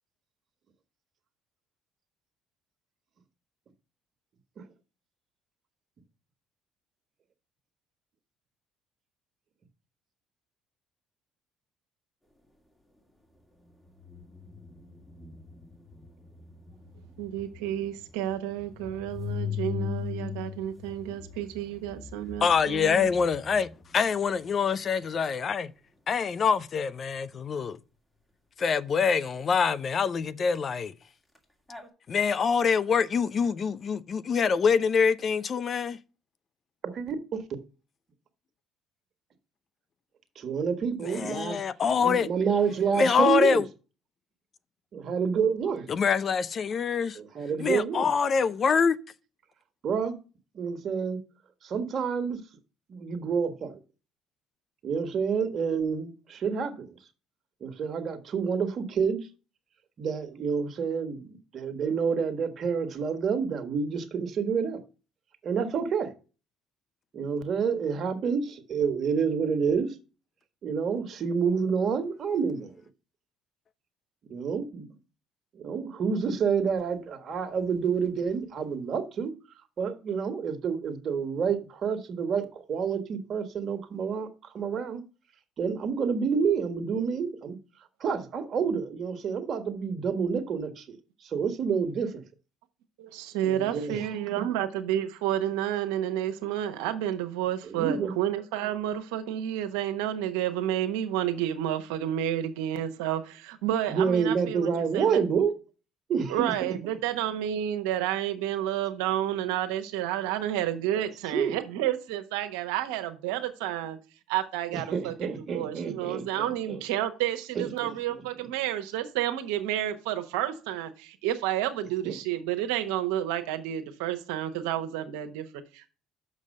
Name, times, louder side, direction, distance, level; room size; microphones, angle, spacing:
sound 1, 13.6-25.2 31.4-31.5 31.7-31.9, left 8 dB, 15° left, 2.4 m, -40 dB
voice 1, 17.2-23.1 93.0-105.2 106.3-114.0 114.3-125.9, right 11 dB, 85° right, 1.0 m, -30 dB
voice 2, 22.4-25.7 26.1-27.8 28.6-30.9 32.1-36.0 41.0-42.3 43.0-43.7 45.9-47.2 47.6-49.0, left 6 dB, 45° left, 0.5 m, -25 dB
voice 3, 36.8-37.4 40.3-41.6 42.0-43.6 44.9-45.9 47.1-48.1 49.8-50.1 50.5-51.2 51.6-52.4 52.9-53.8 54.8-56.9 57.6-59.3 60.0-64.8 65.4-66.1 67.1-69.9 70.6-72.8 74.3-74.9 75.5-79.3 79.8-85.0 85.6-87.6 88.0-91.0 91.2-92.2 93.4-94.0 94.4-94.5 97.7-98.1 103.9-105.5 106.1-106.5 111.3-111.5 114.9-116.8 117.5-118.0 122.0-122.1, right 6 dB, 50° right, 1.5 m, -28 dB
6.5 x 5.4 x 6.4 m
supercardioid pair, 75°, 0 cm